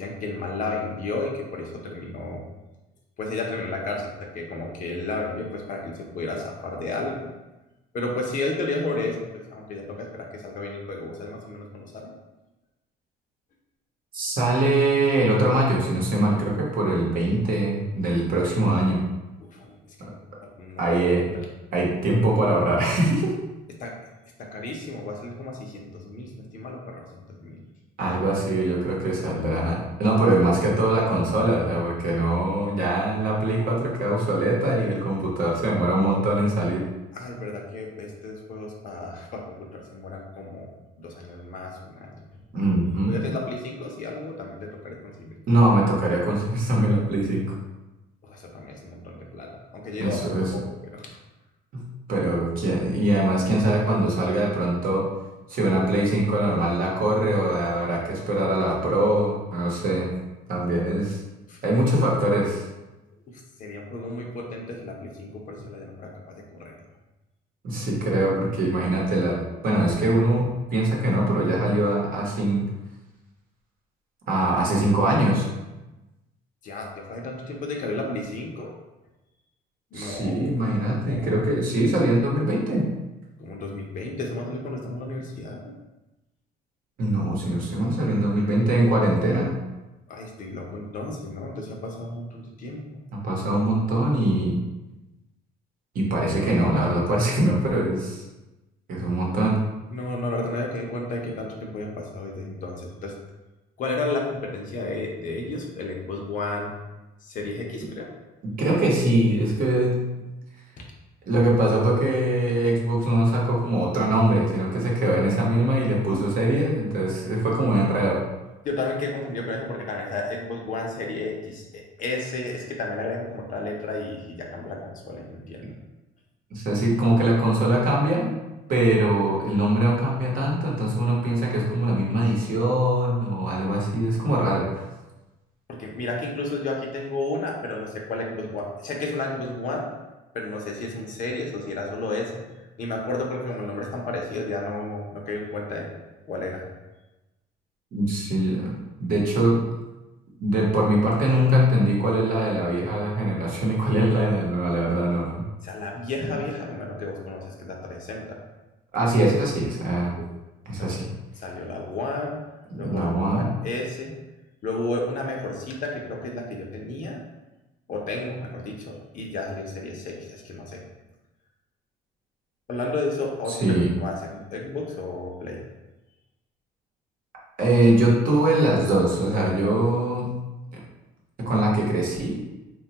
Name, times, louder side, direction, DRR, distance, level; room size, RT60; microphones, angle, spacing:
voice 1, 0.0-2.4 3.2-7.3 7.9-12.1 19.4-20.2 20.4-21.4 23.8-24.0 24.4-27.6 37.1-40.7 41.0-42.1 43.0-45.4 48.2-51.1 61.5-61.6 63.3-66.8 76.6-78.7 79.9-80.4 81.1-81.4 83.4-85.8 90.1-92.8 99.9-103.1 103.8-106.7 107.2-108.1 110.8-110.9 118.6-125.8 135.7-139.9 140.3-145.9 146.2-146.6 149.1-149.2 155.6-158.4 160.2-160.3 160.8-160.9 161.4-162.4 162.7-163.1 163.3-164.1 164.6-167.2 167.9-170.8 172.7-173.6 174.0-175.6, left 2 dB, 50° left, 0 dB, 0.6 m, -32 dB
voice 2, 14.1-19.0 20.8-21.3 21.7-23.3 28.0-36.8 42.5-43.3 45.5-47.5 50.0-50.5 51.7-55.0 55.5-60.1 60.5-61.2 61.6-62.6 67.6-72.7 74.3-75.5 79.9-82.9 87.0-89.6 93.1-94.6 95.9-98.2 98.9-99.6 108.6-110.0 111.2-118.2 126.5-128.3 128.7-134.8 147.9-148.7 149.0-149.7 150.4-155.4 158.9-160.1 160.7-161.1 162.7-163.5 173.5-173.9 177.6-180.4 181.4-182.4, right 1 dB, 55° right, -2 dB, 0.9 m, -22 dB
3.0 x 2.3 x 2.8 m, 1.0 s
cardioid pair, 110°, 17 cm